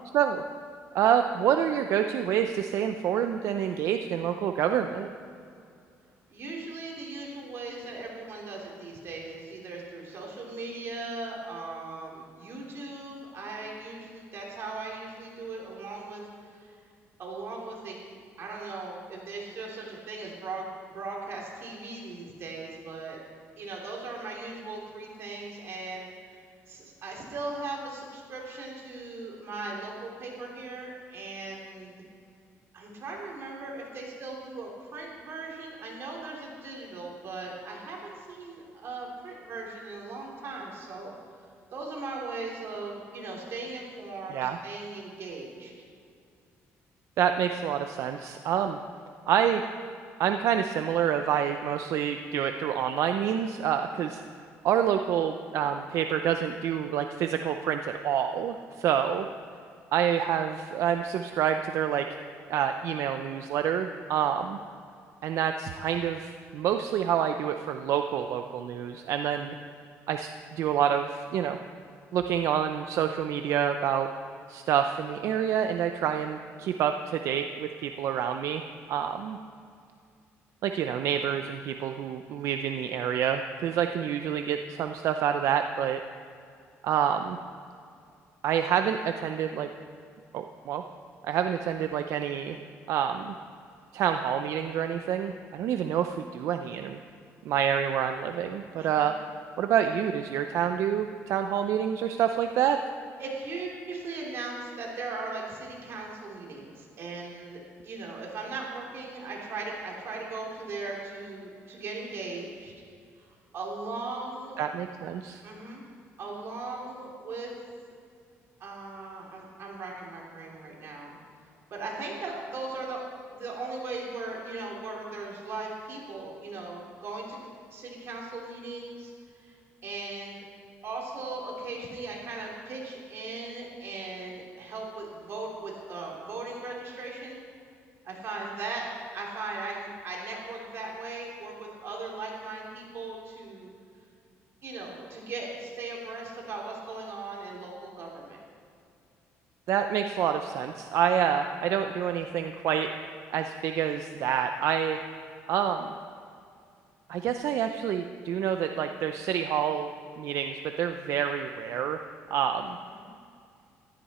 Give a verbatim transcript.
So, uh, what are your go-to ways to stay informed and engaged in local government? Usually, the usual ways that everyone does it these days is either through social media, um, YouTube. I usually that's how I usually do it, along with along with the I don't know if there's still such a thing as broad, broadcast T V these days, but you know those are my usual three things. And s- I still have a subscription to my local paper here, and I'm trying to remember if they still do a print version. I know there's a digital, but I haven't seen a print version in a long time. So those are my ways of, you know, staying informed, Yeah. staying engaged. That makes a lot of sense. Um, I I'm kind of similar. Of I mostly do it through online means because our local um, paper doesn't do like physical print at all. So I have I'm subscribed to their like uh, email newsletter, um, and that's kind of mostly how I do it for local local news. And then I s- do a lot of you know looking on social media about stuff in the area, and I try and keep up to date with people around me, um, like you know neighbors and people who live in the area, because I can usually get some stuff out of that. But um, I haven't attended like oh well, I haven't attended like any um, town hall meetings or anything. I don't even know if we do any in my area where I'm living. But uh, what about you? Does your town do town hall meetings or stuff like that? It's usually announced that there are like city council meetings, and you know, if I'm not working, I try to I try to go to there to to get engaged along That makes sense. mhm, along with uh I'm I'm racking my brain right now. But I think that those are the the only ways where, you know, where there's live people, you know, going to c- city council meetings. And also occasionally I kind of pitch in and help with vote with uh, voting registration. I find that I find I can I network that way, work with other like-minded people to, you know, to get stay abreast about what's going on in local government. That makes a lot of sense. I uh, I don't do anything quite as big as that. I um I guess I actually do know that like there's city hall meetings, but they're very rare. Um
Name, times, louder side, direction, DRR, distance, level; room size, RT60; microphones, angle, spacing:
voice 1, 0.1-0.5 0.9-5.1 44.3-44.6 47.2-48.8 49.3-49.6 50.2-54.2 54.6-59.3 59.9-62.1 62.5-64.6 65.2-69.5 70.1-71.6 72.1-74.1 74.5-78.6 78.9-79.4 80.6-86.0 86.8-87.4 88.4-89.7 90.3-90.8 91.2-92.6 92.9-93.4 93.9-97.0 97.4-99.2 99.6-102.8 114.6-115.4 149.7-152.9 153.3-155.0 155.5-155.9 157.1-159.9 160.2-162.0 162.3-162.8, right 9 dB, 75° right, 7 dB, 0.6 m, -27 dB
voice 2, 6.3-16.8 17.2-20.6 20.9-23.2 23.6-26.4 26.7-32.0 32.7-41.1 41.7-45.7 98.8-99.1 103.2-112.7 113.2-114.6 115.4-115.8 116.2-117.6 118.6-123.0 123.3-127.4 127.7-129.6 129.8-130.4 130.8-137.4 138.0-138.9 139.1-143.7 144.6-148.4 162.9-163.1, right 3 dB, 55° right, -2 dB, 3.2 m, -38 dB
15.0 x 13.5 x 4.3 m, 2.4 s
cardioid pair, 115°, 5 cm